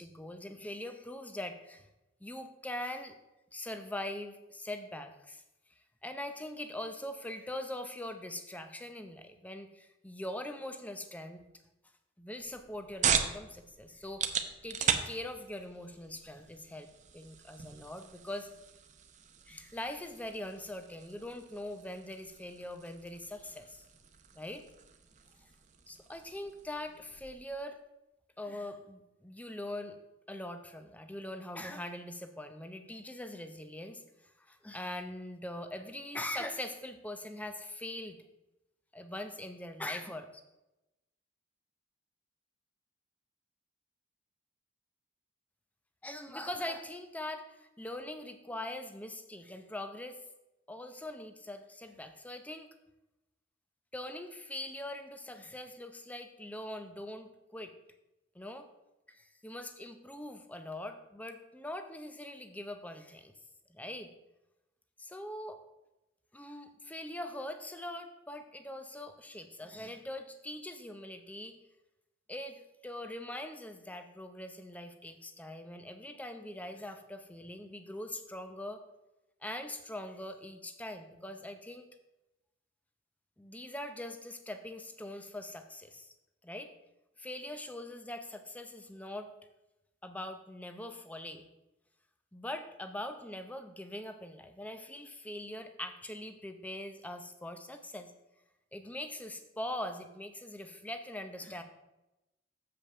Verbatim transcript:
goals, and failure proves that you can survive setbacks. And I think it also filters off your distraction in life, and your emotional strength will support your long-term success. So taking care of your emotional strength is helping us a lot, because life is very uncertain. You don't know when there is failure, when there is success, right? So I think that failure, uh, you learn a lot from that. You learn how to handle disappointment. It teaches us resilience, and uh, every successful person has failed uh, once in their life, or because I think that learning requires mistake, and progress also needs such setbacks. So I think turning failure into success looks like learn, don't quit. You know, you must improve a lot, but not necessarily give up on things, right? So, mm, failure hurts a lot, but it also shapes us, and it uh, teaches humility. It uh, reminds us that progress in life takes time, and every time we rise after failing, we grow stronger and stronger each time. Because I think these are just the stepping stones for success, right? Failure shows us that success is not about never falling, but about never giving up in life. And I feel failure actually prepares us for success. It makes us pause, it makes us reflect and understand.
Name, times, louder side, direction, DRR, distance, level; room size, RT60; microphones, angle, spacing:
voice 1, 0.0-1.9 2.2-3.1 3.5-5.4 6.0-11.4 12.2-14.3 14.6-16.9 17.1-18.5 19.5-23.9 24.3-24.6 25.9-27.8 28.4-30.0 30.3-34.0 34.4-38.2 38.9-40.3 46.0-50.2 50.7-52.7 53.9-57.7 58.3-58.7 59.1-63.3 63.7-64.1 65.0-65.6 66.3-71.6 72.3-78.8 79.4-81.8 83.4-86.1 86.4-86.7 87.2-89.3 90.0-91.4 92.3-98.1 98.7-101.6, left 1 dB, 5° left, 7 dB, 0.6 m, -42 dB
sound 1, 12.4-27.5, right 7 dB, 35° right, 0.6 m, -39 dB
7.4 x 5.1 x 6.6 m, 0.97 s
head